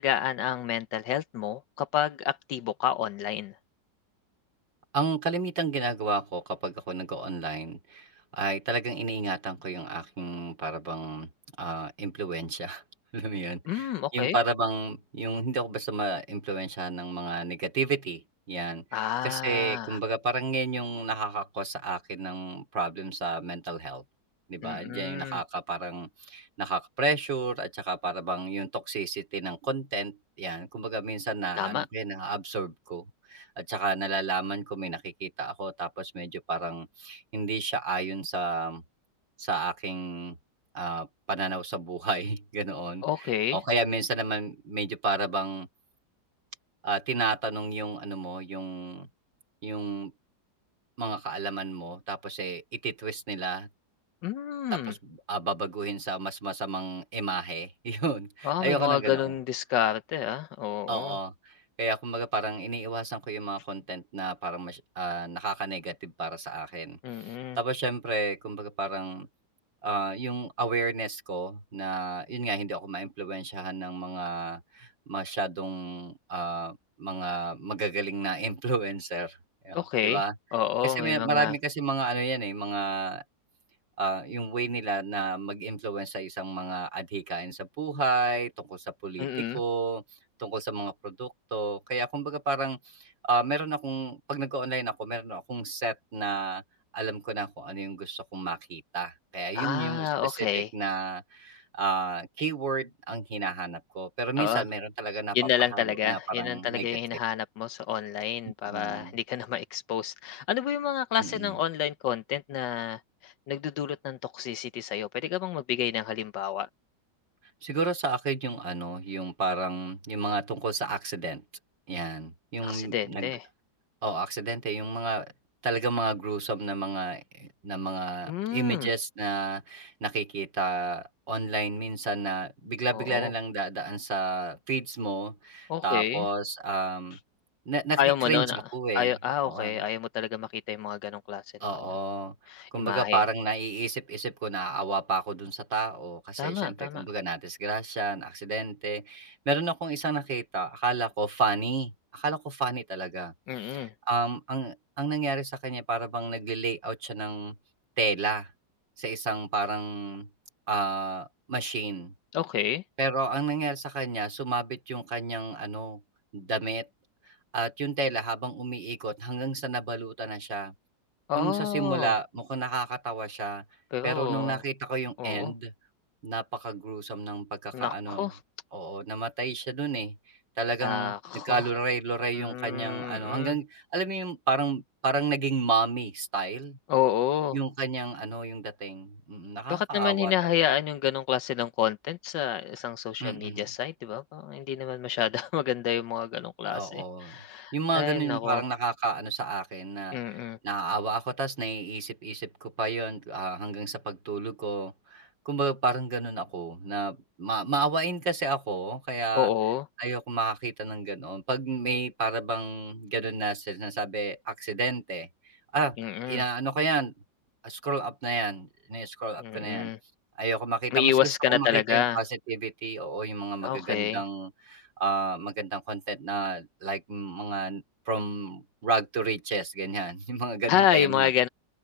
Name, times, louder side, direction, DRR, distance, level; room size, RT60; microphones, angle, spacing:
voice 1, 0.0-3.5 13.7-14.4 18.9-20.0 24.6-25.4 31.6-31.8 43.0-43.6 54.2-54.9 58.4-61.2 67.0-67.6 79.7-80.2 80.5-81.5 89.2-89.6 99.5-100.7 104.4-104.6 105.3-116.7 122.6-123.4 128.3-128.9 132.9-133.3 135.7-136.3 138.0-138.6 138.9-141.4 142.5-143.2 146.4-147.0 153.5-153.9 162.3-162.8 171.3-172.1 173.9-174.6 175.2-175.5 177.7-178.4 180.8-181.6 182.4-183.6 186.9-187.6 189.7-198.6 200.1-200.6 209.3-209.9 216.0-216.4 219.4-220.0 220.9-222.2 223.6-224.2 230.7-231.5, left 11 dB, 80° left, 1.5 m, -29 dB
voice 2, 4.9-11.3 11.6-12.8 13.1-24.0 24.5-38.8 39.4-40.4 40.7-43.0 43.5-45.7 46.8-49.1 49.6-50.1 51.0-53.7 54.7-59.3 60.9-61.5 61.8-67.0 67.2-69.3 69.8-79.4 79.6-80.3 80.8-83.2 84.0-90.0 90.4-96.6 96.9-105.4 105.7-106.9 108.6-109.2 111.2-111.5 117.6-121.4 121.9-123.3 124.0-125.3 125.6-137.2 137.7-139.1 139.5-139.8 141.6-142.3 142.7-153.3 153.6-157.6 158.0-158.5 159.0-160.3 160.7-162.1 163.0-166.0 166.3-166.9 167.5-170.7 171.4-173.6 174.0-175.7 176.2-178.3 178.7-180.2 180.6-186.8 187.5-190.3 193.2-193.7 196.7-197.4 197.7-200.2 200.6-209.5 210.0-215.3 215.7-216.0 216.3-217.1 217.6-219.9 220.4-231.3, right 3 dB, 85° right, 3.7 m, -31 dB
open air
omnidirectional pair, 1.9 m